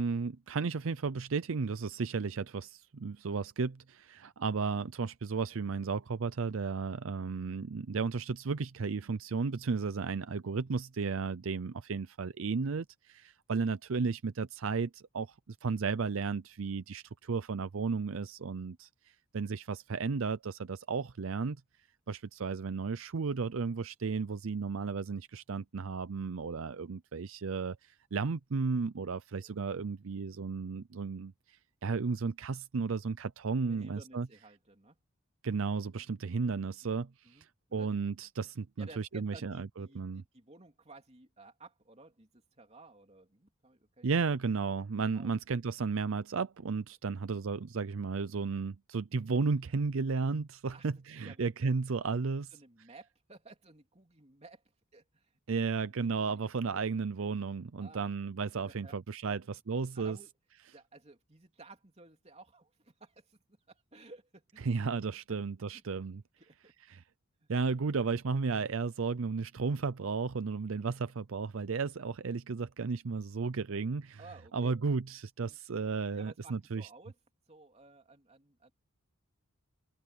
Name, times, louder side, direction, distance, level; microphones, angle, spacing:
voice 1, 0.0-18.9 19.3-21.6 22.1-34.3 35.4-40.2 44.0-52.5 55.5-60.2 64.6-66.2 66.9-67.0 67.5-74.2 74.5-76.9, right 4 dB, 65° right, 0.5 m, -34 dB
voice 2, 33.5-35.0 36.0-36.1 36.8-36.9 37.2-37.9 38.8-44.1 45.1-45.3 49.7-49.8 50.7-50.9 51.2-51.7 52.1-52.2 52.5-54.6 54.9-55.6 57.8-58.1 58.6-59.0 59.3-59.4 59.9-60.3 60.7-64.7 65.7-66.0 66.4-67.0 67.4-67.5 74.2-74.7 75.4-75.6 76.1-77.1 77.5-78.7, right 2 dB, 30° right, 3.3 m, -56 dB
head